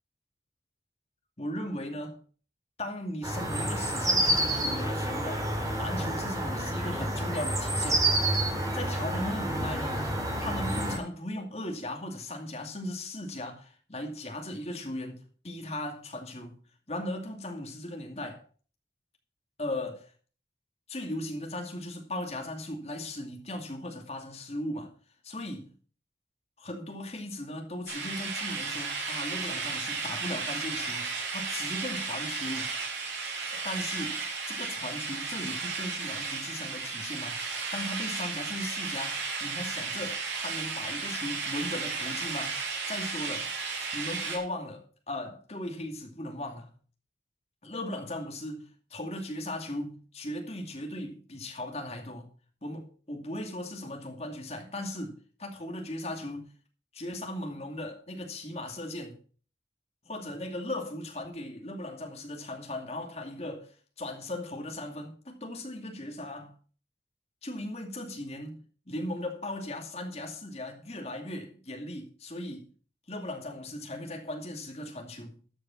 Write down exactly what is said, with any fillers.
我认为呢，当你身为一个史上最强球员的时候呢，篮球至少是一个很重要的体现。在乔丹那个年代呢，他们通常不会用二夹或者三夹，甚至四夹来夹着一个球员，逼他传球。然而到詹姆斯这个年代，呃，最流行的战术就是包夹战术，来使你掉球或者发生失误嘛。所以很多黑子呢，都只会在进门说啊，勒布朗詹姆斯打不了关键球，他只会传球。但是这个传球，这也不正是篮球智商的体现吗？当他被三夹甚至四夹，你还想着他能把一个球稳稳的投进吗？再说了，你们不要忘了，呃，各位黑子不能忘了，勒布朗詹姆斯投的绝杀球绝对绝对比乔丹还多。我们我不会说是什么总冠军赛，但是他投的绝杀球、绝杀猛龙的那个骑马射箭，或者那个乐福传给勒布朗詹姆斯的长传，然后他一个转身投的三分，那都是一个绝杀。就因为这几年联盟的包夹、三夹、四夹越来越严厉，所以勒布朗詹姆斯才会在关键时刻传球。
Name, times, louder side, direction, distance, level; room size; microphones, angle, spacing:
voice 1, 1.4-2.2 2.8-5.5 5.8-8.3 8.7-10.1 10.4-16.6 16.9-18.4 19.6-20.1 20.9-24.9 25.2-25.7 26.6-32.7 33.6-37.4 37.7-42.6 42.9-43.5 43.9-46.7 47.6-52.3 52.6-56.5 56.9-59.2 60.0-66.5 67.4-72.7 73.1-75.4, left 1 dB, 35° left, 2.5 m, -38 dB
sound 1, 3.2-11.0, right 1 dB, 20° right, 3.2 m, -29 dB
sound 2, 27.9-44.4, right 4 dB, 90° right, 4.0 m, -34 dB
12.5 x 6.7 x 5.8 m
head